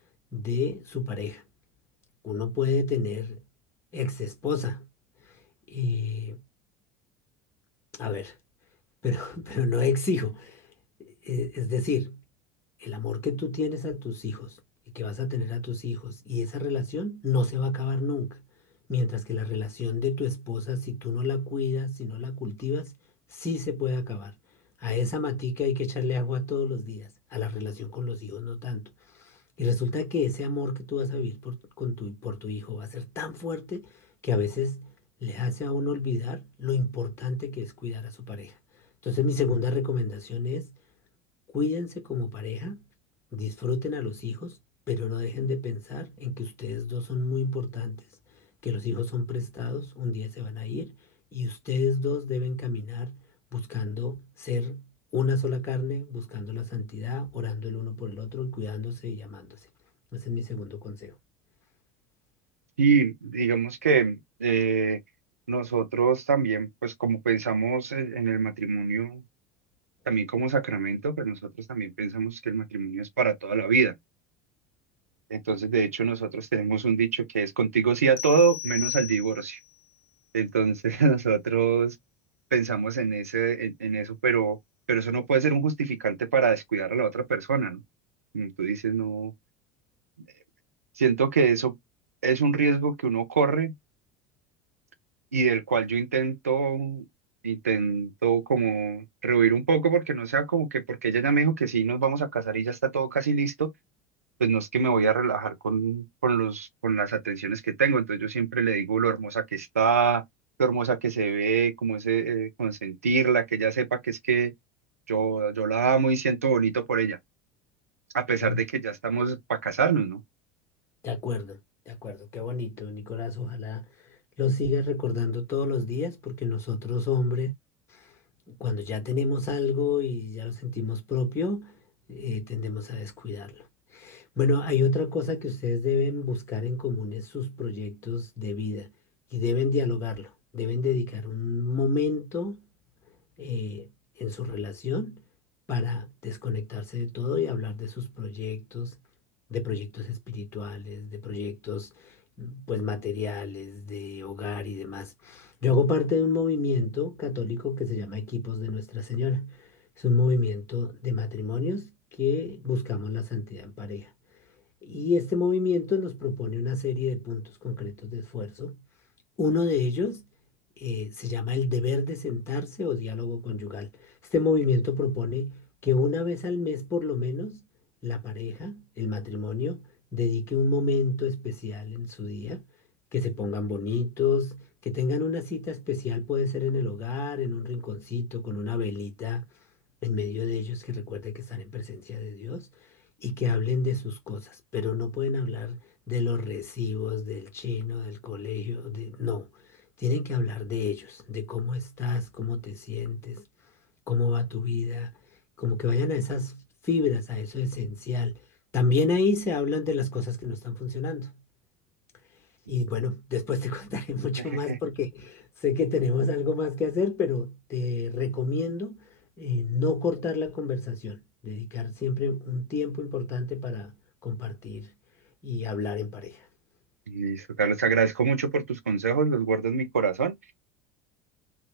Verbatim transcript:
de su pareja. Uno puede tener ex esposa. Eh, a ver, pero, pero no ex hijo. Eh, es decir, el amor que tú tienes a tus hijos y que vas a tener a tus hijos y esa relación no se va a acabar nunca. Mientras que la relación de tu esposa, si tú no la cuidas, si no la cultivas, sí se puede acabar. A esa matica hay que echarle agua todos los días, a la relación con los hijos no tanto. Y resulta que ese amor que tú vas a vivir por, con tu, por tu hijo va a ser tan fuerte que a veces le hace a uno olvidar lo importante que es cuidar a su pareja. Entonces mi segunda recomendación es, cuídense como pareja, disfruten a los hijos, pero no dejen de pensar en que ustedes dos son muy importantes, que los hijos son prestados, un día se van a ir y ustedes dos deben caminar buscando ser una sola carne, buscando la santidad, orando el uno por el otro, cuidándose y amándose. Ese es mi segundo consejo. Y digamos que eh, nosotros también, pues como pensamos en, en el matrimonio, también como sacramento, pues nosotros también pensamos que el matrimonio es para toda la vida. Entonces, de hecho, nosotros tenemos un dicho que es contigo sí a todo, menos al divorcio. Entonces, nosotros pensamos en, ese, en, en eso, pero, pero eso no puede ser un justificante para descuidar a la otra persona, ¿no? Como tú dices, no. Siento que eso es un riesgo que uno corre y del cual yo intento, intento como rehuir un poco, porque no sea como que porque ella ya me dijo que sí, nos vamos a casar y ya está todo casi listo, pues no es que me voy a relajar con, con, los, con las atenciones que tengo. Entonces yo siempre le digo lo hermosa que está, lo hermosa que se ve, como ese eh, consentirla, que ella sepa que es que yo, yo la amo y siento bonito por ella, a pesar de que ya estamos para casarnos, ¿no? De acuerdo, de acuerdo, qué bonito, Nicolás, ojalá lo sigas recordando todos los días, porque nosotros hombres, cuando ya tenemos algo y ya lo sentimos propio, eh, tendemos a descuidarlo. Bueno, hay otra cosa que ustedes deben buscar en común, es sus proyectos de vida y deben dialogarlo, deben dedicar un momento eh, en su relación para desconectarse de todo y hablar de sus proyectos, de proyectos espirituales, de proyectos pues materiales, de hogar y demás. Yo hago parte de un movimiento católico que se llama Equipos de Nuestra Señora. Es un movimiento de matrimonios que buscamos la santidad en pareja. Y este movimiento nos propone una serie de puntos concretos de esfuerzo. Uno de ellos eh, se llama el deber de sentarse o diálogo conyugal. Este movimiento propone que una vez al mes por lo menos la pareja, el matrimonio, dedique un momento especial en su día, que se pongan bonitos, que tengan una cita especial, puede ser en el hogar, en un rinconcito, con una velita en medio de ellos, que recuerde que están en presencia de Dios, y que hablen de sus cosas, pero no pueden hablar de los recibos, del chino, del colegio, de, no, tienen que hablar de ellos, de cómo estás, cómo te sientes, cómo va tu vida, como que vayan a esas fibras, a eso esencial. También ahí se hablan de las cosas que no están funcionando. Y bueno, después te contaré mucho más porque sé que tenemos algo más que hacer, pero te recomiendo eh, no cortar la conversación, dedicar siempre un tiempo importante para compartir y hablar en pareja. Listo, Carlos, te agradezco mucho por tus consejos, los guardo en mi corazón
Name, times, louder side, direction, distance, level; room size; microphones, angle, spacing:
voice 1, 0.3-1.4 2.2-3.4 3.9-4.9 5.7-6.4 7.9-8.3 9.0-10.6 11.0-12.2 12.8-14.6 14.9-18.4 18.9-22.9 23.3-24.3 24.8-33.9 34.2-34.9 35.2-38.5 39.0-40.7 41.5-42.8 43.3-44.6 44.9-48.0 48.6-50.9 51.3-53.2 53.5-54.9 55.1-59.5 60.1-61.1 118.4-118.6 121.0-121.6 121.8-123.8 124.4-127.5 127.9-128.1 128.5-131.8 132.1-133.7 133.9-138.9 139.3-142.6 143.4-145.2 145.7-148.9 149.5-159.7 160.0-161.9 162.2-164.1 164.8-168.8 169.4-170.2 170.8-177.6 178.0-182.6 183.1-189.5 190.0-192.7 193.2-195.8 196.1-199.5 200.0-203.4 204.1-205.1 205.6-208.4 208.7-211.4 212.7-219.1 219.4-223.9 224.2-224.9 225.4-226.5, left 4 dB, 35° left, 1.6 m, -29 dB
voice 2, 62.8-65.0 65.5-69.2 70.1-71.4 71.7-73.9 75.3-79.6 80.3-81.9 82.5-84.6 84.9-87.8 88.3-89.3 91.0-91.7 92.2-93.7 95.3-97.0 97.4-103.7 104.4-110.2 110.6-114.5 115.1-117.2 118.1-120.2 214.7-214.8 227.1-230.4, right 5 dB, 80° right, 0.7 m, -25 dB
sound 1, 78.2-79.7, left 15 dB, 70° left, 0.5 m, -35 dB
3.4 x 2.3 x 3.5 m
figure-of-eight pair, 70°, 8 cm